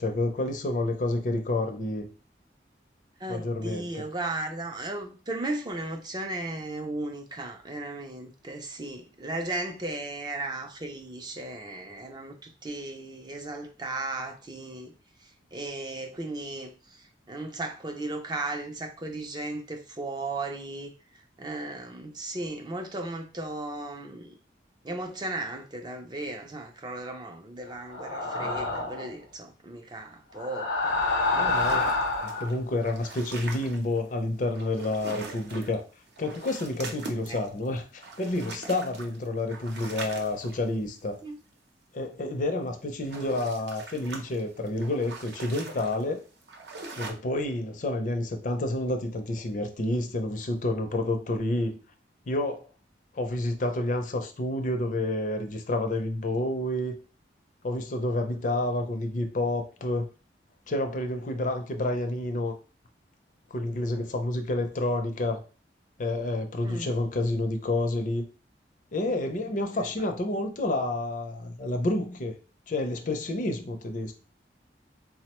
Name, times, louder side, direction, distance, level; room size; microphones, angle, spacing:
voice 1, 0.0-2.1 3.3-4.0 31.3-35.8 36.2-41.2 41.9-46.2 47.0-51.8 52.3-52.7 53.1-56.9 57.6-60.1 60.7-62.6 63.5-65.4 66.0-68.2 68.9-72.4 72.7-74.1, left 2 dB, 45° left, 0.5 m, -29 dB
voice 2, 3.2-14.9 15.5-20.9 21.4-24.3 24.8-31.0 31.3-31.6 37.3-37.4 41.2-41.4 66.6-66.9, right 2 dB, 25° right, 0.4 m, -36 dB
sound 1, 27.9-29.1 30.4-32.5, left 3 dB, 85° left, 0.7 m, -27 dB
sound 2, 31.2-34.0 34.5-35.8 36.1-41.2 42.8-47.1, right 3 dB, 70° right, 0.7 m, -42 dB
3.8 x 2.0 x 2.9 m
head